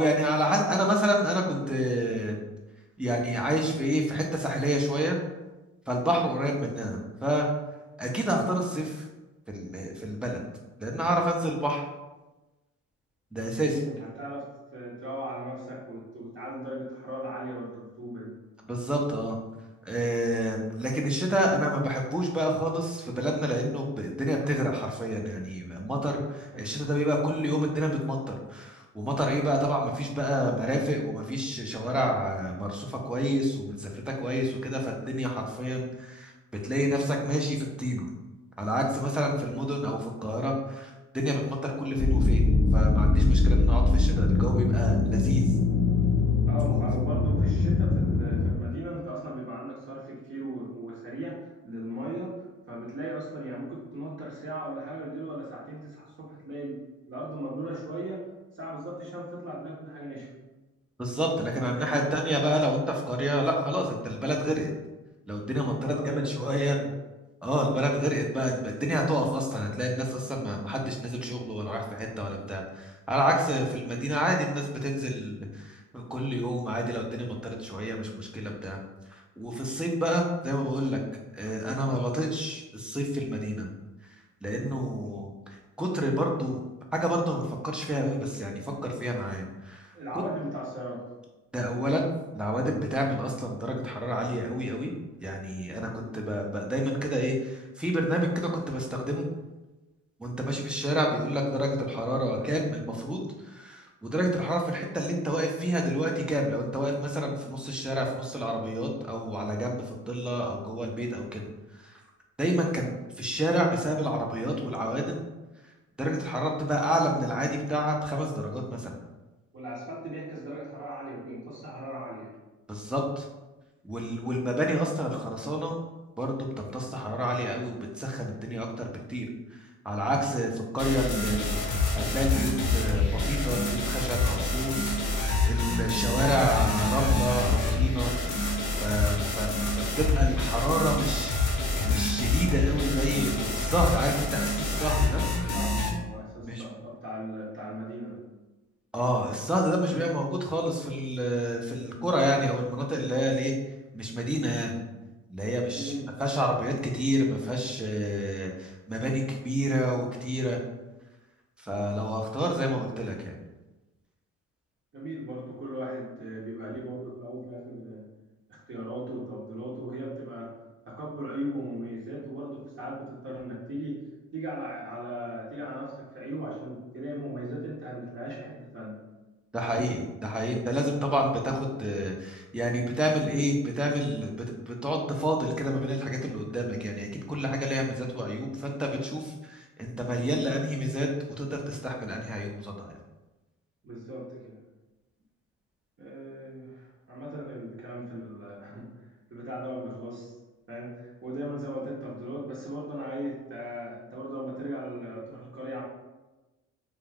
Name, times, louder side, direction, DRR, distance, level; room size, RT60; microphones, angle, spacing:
voice 1, 0.0-2.4 3.0-5.2 5.9-7.5 8.0-9.0 9.5-10.4 10.8-11.8 13.3-13.8 18.6-19.4 19.8-36.3 36.6-38.1 38.6-45.4 46.7-46.9 61.0-64.7 65.3-65.7 66.2-66.8 67.4-78.8 79.1-81.0 81.4-83.7 84.4-85.3 85.8-86.6 86.9-90.2 91.5-94.9 95.2-99.3 100.2-111.5 111.8-111.9 112.4-115.2 116.0-119.0 122.7-123.3 123.8-125.8 126.2-129.3 129.8-131.6 132.0-135.0 135.4-138.1 138.7-141.4 141.8-145.2 146.4-146.6 148.9-153.5 153.9-154.8 155.3-155.9 156.2-160.6 161.6-163.4 179.5-191.1 191.4-193.0, equal, 5° right, 0 dB, 0.5 m, -29 dB
voice 2, 13.6-18.4 26.5-26.6 46.5-56.8 57.1-58.2 58.5-60.3 61.5-62.2 65.6-66.9 73.9-74.0 89.9-91.0 96.1-96.2 119.5-122.3 145.5-148.2 155.7-156.1 164.9-168.0 168.5-170.5 170.9-174.0 174.3-179.0 179.6-179.9 193.8-194.6 196.0-198.9 199.3-200.3 200.7-205.8, right 1 dB, 40° right, -6 dB, 0.7 m, -37 dB
sound 1, 42.0-48.5, left 3 dB, 45° left, 0.5 m, -22 dB
sound 2, 130.8-145.9, left 2 dB, 80° left, 0.8 m, -27 dB
2.4 x 2.3 x 3.3 m, 1.1 s
cardioid pair, 90°, 30 cm